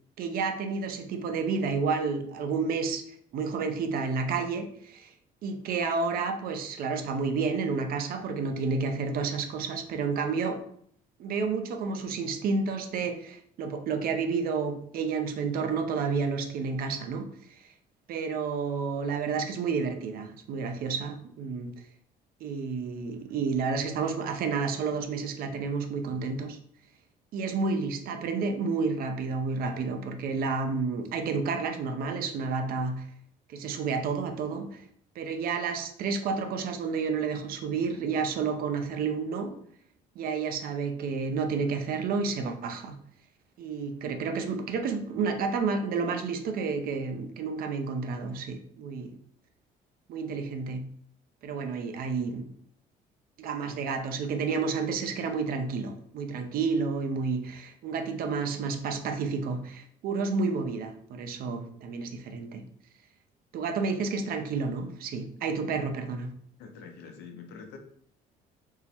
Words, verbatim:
que ya ha tenido ese tipo de vida, igual algún mes muy jovencita en la calle, y que ahora, pues claro, está muy bien en una casa porque no tiene que hacer todas esas cosas, pero en cambio veo mucho como sus instintos de lo, lo que ha vivido ella en su entorno todavía los tiene en casa, ¿no? Pero la verdad es que es muy divertida, es muy graciosa, y, y la verdad es que estamos hace nada, solo dos meses que la tenemos, muy contentos. Y es muy lista, aprende muy rápido, muy rápido, porque la, hay que educarla, es normal, es una gata que se sube a todo, a todo, pero ya las tres, cuatro cosas donde yo no le dejo subir, ya solo con hacerle un no, ya ella sabe que no tiene que hacerlo y se baja. Y creo, creo, que, es, creo que es una gata más, de lo más listo que, que, que nunca me he encontrado, sí, muy, muy inteligente. Pero bueno, hay, hay gamas de gatos. El que teníamos antes es que era muy tranquilo, muy tranquilo y muy, un gatito más, más, más pacífico. Uro es muy movida, por eso también es diferente. Tu gato me dices que es tranquilo, ¿no? Sí. Ay, tu perro, perdona. Tranquila, sí. Mi perrita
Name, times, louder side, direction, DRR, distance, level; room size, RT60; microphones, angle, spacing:
voice 1, 0.2-3.0 3.3-5.1 5.4-10.6 11.2-17.3 18.1-21.7 22.4-26.6 27.3-33.0 33.5-34.8 35.2-39.6 40.2-43.0 43.6-49.2 50.1-50.9 51.4-52.5 53.4-62.7 63.5-66.3, right 4 dB, 60° right, 6 dB, 0.5 m, -30 dB
voice 2, 66.6-67.8, left 5 dB, 85° left, 4 dB, 0.6 m, -45 dB
3.7 x 2.0 x 2.8 m, 0.63 s
cardioid pair, 110°, 17 cm